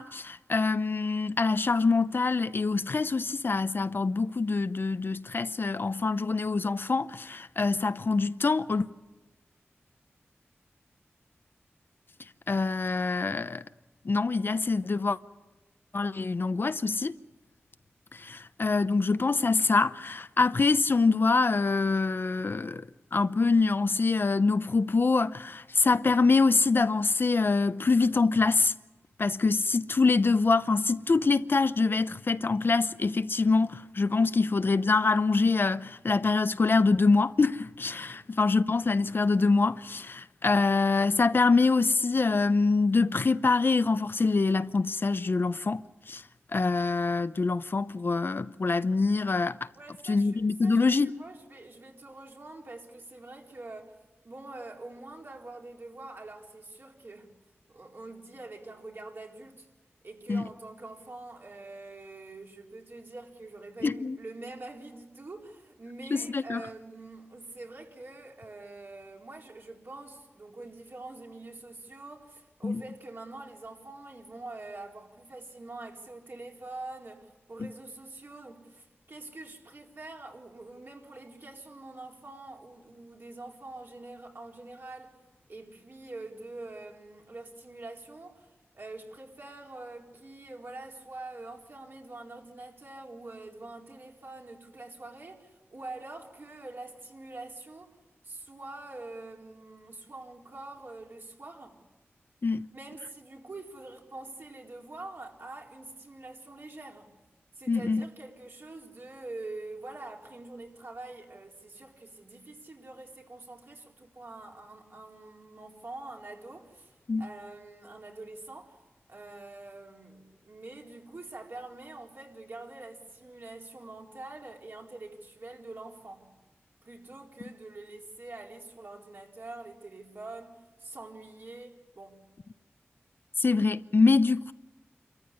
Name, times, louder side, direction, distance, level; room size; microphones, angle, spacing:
voice 1, 0.0-8.9 12.5-13.6 14.0-15.2 15.9-17.2 18.1-22.9 23.1-28.7 29.2-46.2 46.5-49.6 50.0-51.1 60.3-60.4 63.8-64.2 66.1-66.6 72.6-72.8 77.6-77.7 102.4-102.7 107.7-108.0 117.1-117.3 133.4-134.5, left 4 dB, 50° left, 0.7 m, -25 dB
voice 2, 49.8-54.0 54.2-57.3 57.7-59.7 60.0-85.2 85.5-98.0 98.2-101.8 102.7-107.1 107.6-118.8 119.1-126.3 126.8-132.2, right 2 dB, 55° right, 4.3 m, -45 dB
27.5 x 14.5 x 9.9 m
wide cardioid pair, 80°, 5 cm